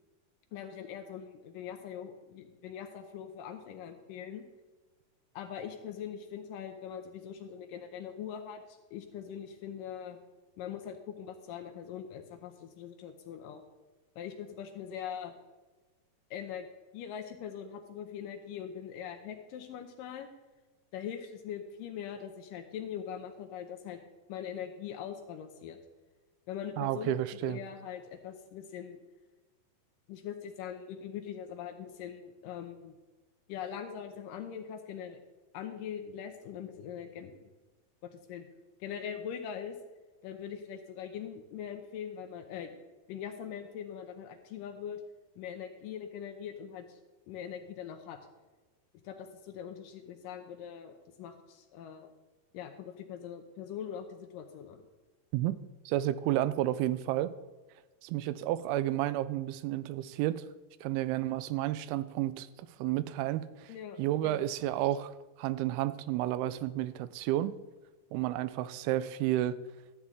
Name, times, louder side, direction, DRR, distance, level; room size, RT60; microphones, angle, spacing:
voice 1, 0.5-4.5 5.3-10.2 10.6-13.6 14.2-15.3 16.3-16.7 16.9-20.3 20.9-24.0 24.3-25.8 26.5-27.1 27.4-29.0 30.1-32.9 33.5-35.2 35.5-37.5 38.0-38.5 38.8-39.8 40.2-42.7 43.1-45.0 45.4-47.0 47.3-48.2 49.0-52.1 52.5-54.8 63.7-64.0 64.2-64.4, left 8 dB, 75° left, 5 dB, 2.2 m, -42 dB
voice 2, 26.8-27.6 55.3-55.6 55.9-57.3 58.0-60.4 60.8-67.5 68.1-69.6, right 14 dB, 90° right, 16 dB, 2.5 m, -31 dB
13.0 x 8.6 x 3.7 m, 1.2 s
omnidirectional pair, 4.3 m